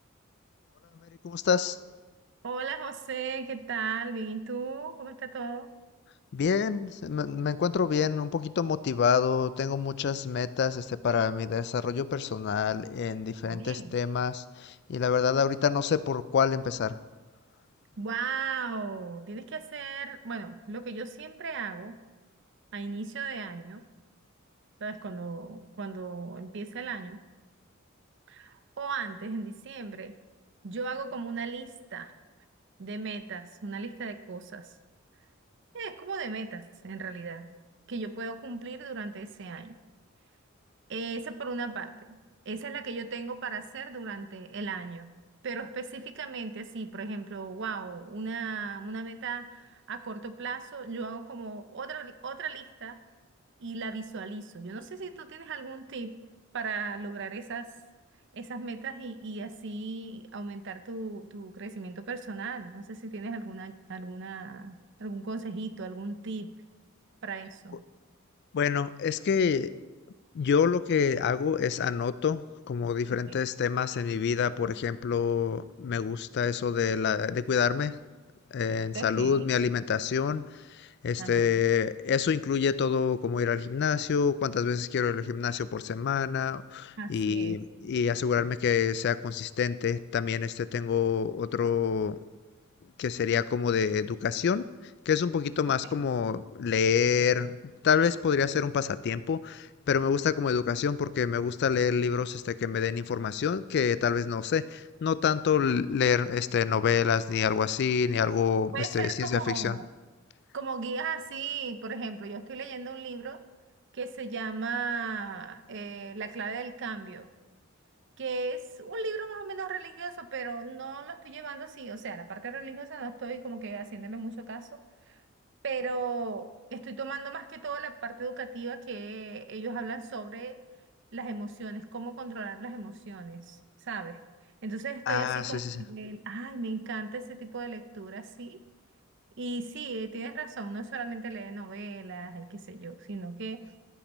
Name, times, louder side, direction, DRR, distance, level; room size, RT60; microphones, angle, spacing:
voice 1, 1.2-1.8 6.3-14.4 14.9-16.9 68.5-69.7 70.4-77.9 78.5-80.4 81.0-92.2 93.0-94.6 95.1-97.5 97.8-99.6 99.9-109.7 135.1-135.4, left 6 dB, 55° left, 16 dB, 0.3 m, -27 dB
voice 2, 2.4-5.7 13.4-13.9 18.0-22.0 22.7-23.9 24.8-27.2 28.3-30.1 30.6-32.1 32.8-34.7 35.7-37.5 37.9-39.8 40.9-42.2 42.5-45.1 45.4-53.0 53.6-56.2 56.5-57.7 58.3-66.5 67.2-67.8 73.1-73.4 78.9-79.5 81.2-81.6 87.0-87.6 108.7-109.9 110.5-113.4 113.9-117.3 118.2-125.2 125.6-130.6 131.1-134.2 134.6-138.6 139.4-143.6, right 4 dB, 60° right, 11 dB, 0.6 m, -37 dB
15.0 x 8.7 x 3.0 m, 1.3 s
head